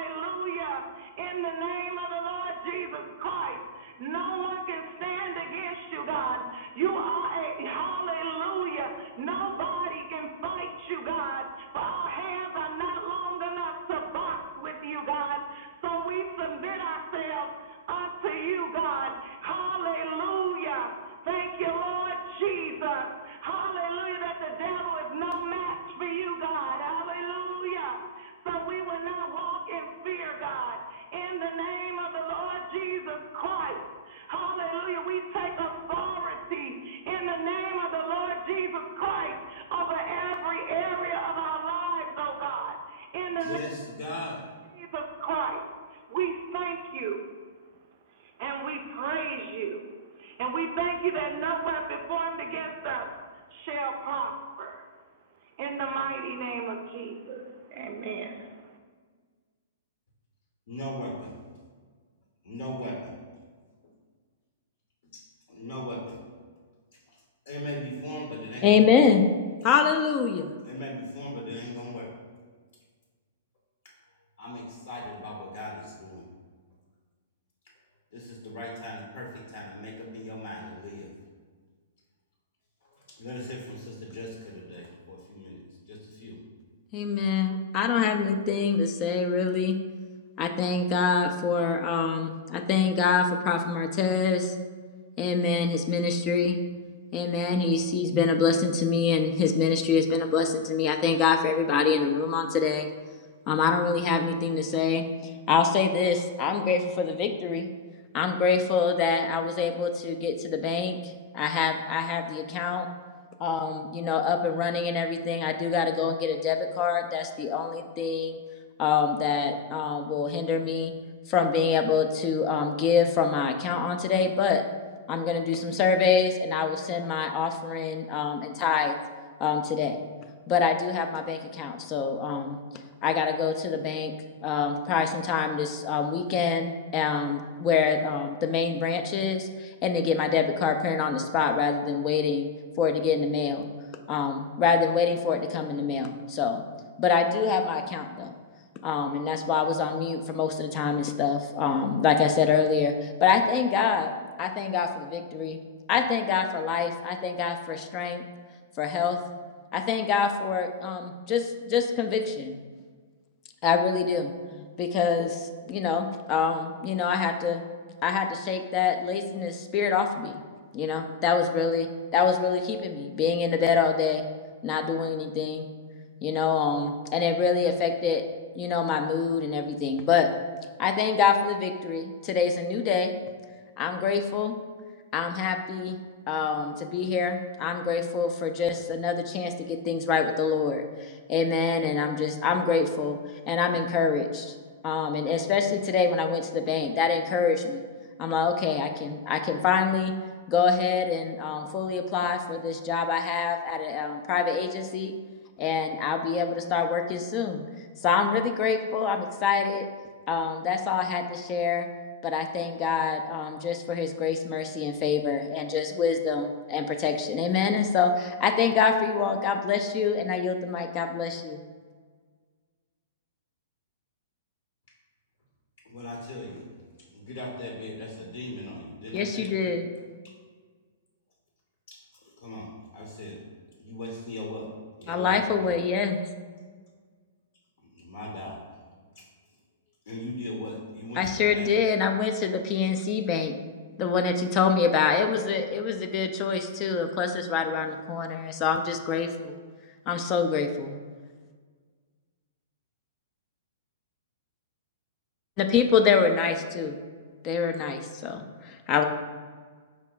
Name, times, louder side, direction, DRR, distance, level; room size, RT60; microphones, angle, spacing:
voice 1, 0.0-20.9 21.2-33.8 34.1-43.6 44.8-45.6 46.1-47.2 48.4-49.8 50.2-53.1 53.5-54.3 54.6-54.8 55.6-57.4 57.7-58.5, right 6 dB, 50° right, 5 dB, 0.4 m, -32 dB
voice 2, 43.4-44.6 60.7-61.4 62.4-63.2 63.8-63.9 65.1-65.2 65.5-66.2 67.1-69.0 70.6-72.1 74.4-76.3 78.1-81.1 82.8-86.4 225.8-226.7 227.1-229.7 231.9-233.4 233.8-234.7 235.0-235.7 237.8-238.6 239.1-239.2 240.1-241.7, left 1 dB, 65° left, -2 dB, 0.8 m, -38 dB
voice 3, 68.6-69.2 69.6-70.5 86.9-89.8 90.4-94.5 95.2-96.6 97.1-102.9 103.5-107.7 108.1-112.9 113.4-118.4 118.8-120.9 121.3-124.6 125.1-129.0 129.4-130.0 130.5-134.1 134.4-142.5 142.8-143.7 144.1-146.6 147.0-148.3 148.8-154.1 154.4-155.6 155.9-158.2 158.8-159.2 159.7-162.6 163.6-167.6 168.0-170.4 170.7-174.2 174.6-175.7 176.2-178.2 178.6-180.3 180.8-183.1 183.8-184.5 185.1-186.0 186.3-194.6 194.8-197.8 198.2-200.1 200.5-205.1 205.6-209.9 210.3-211.9 212.2-221.6 229.1-229.9 235.1-236.2 241.2-243.5 244.0-249.6 250.1-251.0 255.6-257.0 257.4-259.0, left 6 dB, 35° left, 6 dB, 0.3 m, -26 dB
4.7 x 2.1 x 3.8 m, 1.5 s
hypercardioid pair, 120°, 0 cm